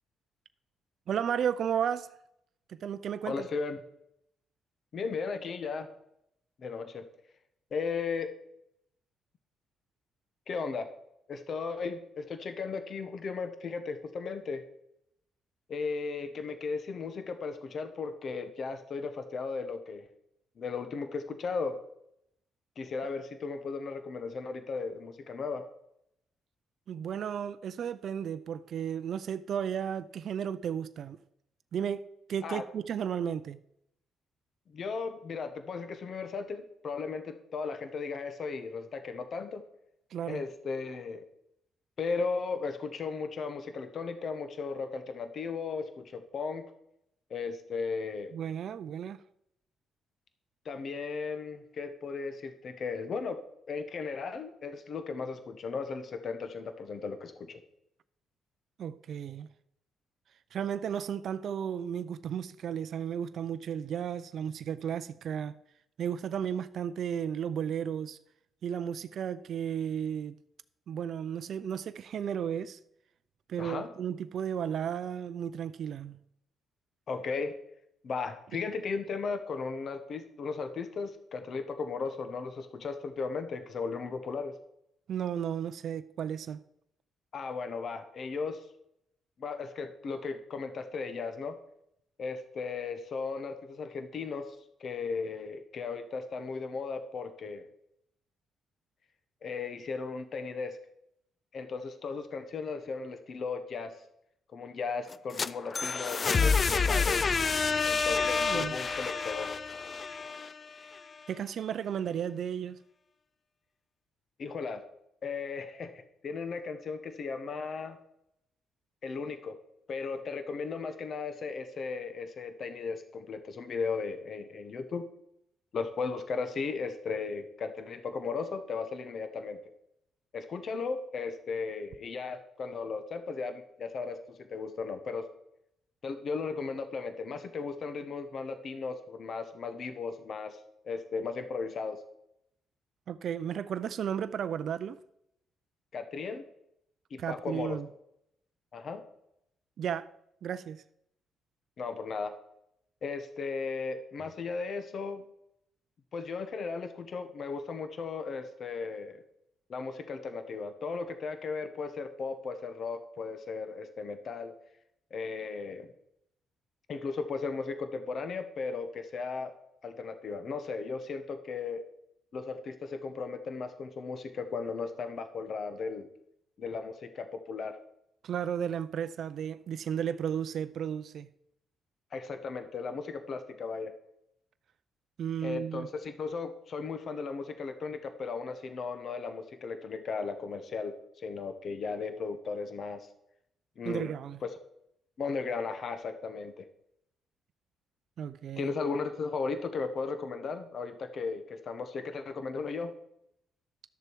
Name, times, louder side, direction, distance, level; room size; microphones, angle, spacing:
voice 1, 1.1-2.1 2.7-3.5 26.9-31.2 31.7-32.0 32.3-33.6 40.1-40.4 48.3-49.2 58.8-59.5 60.5-65.6 66.0-68.2 68.6-70.3 70.9-72.8 73.5-76.2 85.1-86.6 108.3-108.7 111.3-112.8 143.1-145.0 147.2-147.9 149.8-150.1 150.4-150.8 178.2-181.3 185.2-185.9 193.8-194.4 198.2-198.7, right 8 dB, 65° right, 0.4 m, -34 dB
voice 2, 3.2-3.8 4.9-5.9 6.6-7.1 7.7-8.3 10.5-10.9 11.3-14.6 15.7-20.1 20.6-21.8 22.8-25.6 32.4-32.6 34.7-39.6 40.3-41.2 42.0-46.6 47.3-48.3 50.6-53.4 53.7-57.6 73.6-73.9 77.1-77.5 78.0-84.6 87.3-88.6 89.4-91.6 92.2-97.6 99.4-100.8 101.5-103.9 104.5-107.2 107.9-109.5 114.4-114.8 115.2-118.0 119.0-119.5 119.9-125.0 125.7-129.6 130.3-135.2 136.0-142.0 145.9-146.4 147.1-147.8 148.7-149.0 151.8-152.3 153.0-155.2 156.1-159.2 159.7-164.5 165.1-165.9 166.9-169.5 169.8-171.8 172.3-176.1 176.6-177.8 182.1-183.9 185.4-190.9 191.2-193.1 193.8-194.1 194.4-194.5 195.2-196.7 198.6-202.9, left 4 dB, 55° left, 0.9 m, -36 dB
sound 1, 105.1-111.0, left 5 dB, 35° left, 0.4 m, -29 dB
11.5 x 6.7 x 4.6 m
cardioid pair, 90°, 0 cm